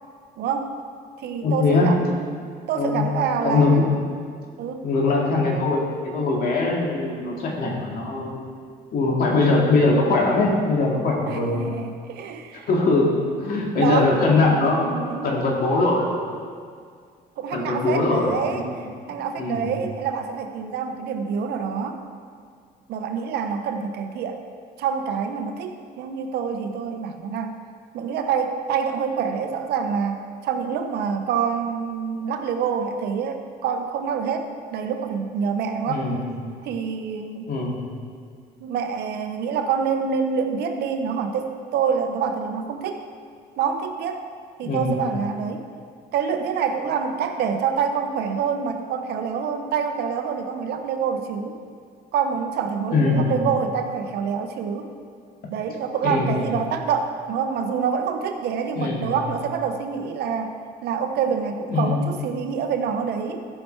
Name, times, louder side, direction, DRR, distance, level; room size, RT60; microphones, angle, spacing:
voice 1, 0.4-0.7 1.2-2.1 2.7-3.9 4.6-4.9 11.3-12.7 13.7-14.1 14.4-15.3 17.4-22.0 22.9-24.4 24.8-27.6 27.9-36.1 36.6-37.5 38.6-43.0 43.6-44.3 44.6-45.6 46.1-51.6 52.1-54.9 55.5-60.5 60.8-63.4, right 6 dB, 75° right, 6 dB, 0.9 m, -26 dB
voice 2, 1.4-1.9 2.7-3.1 3.4-3.9 4.8-8.4 8.9-11.5 12.5-13.1 13.4-16.1 17.5-18.7 19.4-19.7 35.9-36.2 37.5-37.8 44.6-45.0 52.9-53.3 56.0-56.4 58.8-59.1 61.7-62.1, left 3 dB, 60° left, -2 dB, 2.3 m, -21 dB
14.0 x 5.8 x 4.6 m, 2.1 s
cardioid pair, 110°, 17 cm